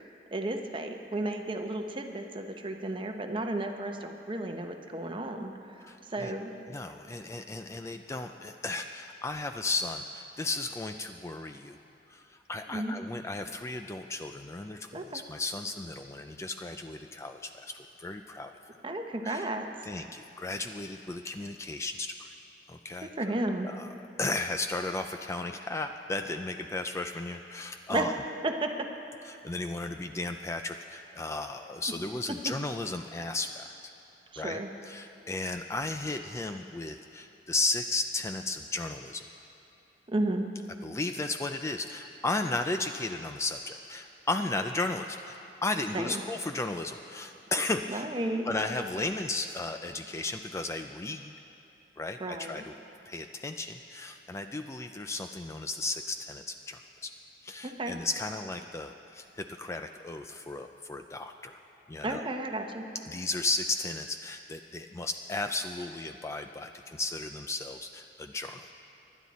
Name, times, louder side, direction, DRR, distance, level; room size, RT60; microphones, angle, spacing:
voice 1, 0.3-5.5 6.1-6.5 12.7-13.0 14.9-15.2 18.8-19.7 23.2-23.7 27.9-28.7 34.3-34.7 40.1-40.5 45.9-46.2 47.9-48.5 52.2-52.6 57.6-57.9 62.0-62.8, right 1 dB, 30° right, 4 dB, 0.9 m, -33 dB
voice 2, 5.8-6.3 6.7-11.8 12.1-18.5 19.2-19.5 19.8-22.3 22.7-23.1 23.6-28.2 29.3-33.7 34.4-39.3 40.8-48.0 48.4-51.3 52.0-52.7 53.1-57.1 57.4-61.6 61.9-62.2 63.1-68.7, left 2 dB, 15° left, 6 dB, 0.3 m, -35 dB
25.0 x 11.0 x 4.2 m, 2.9 s
head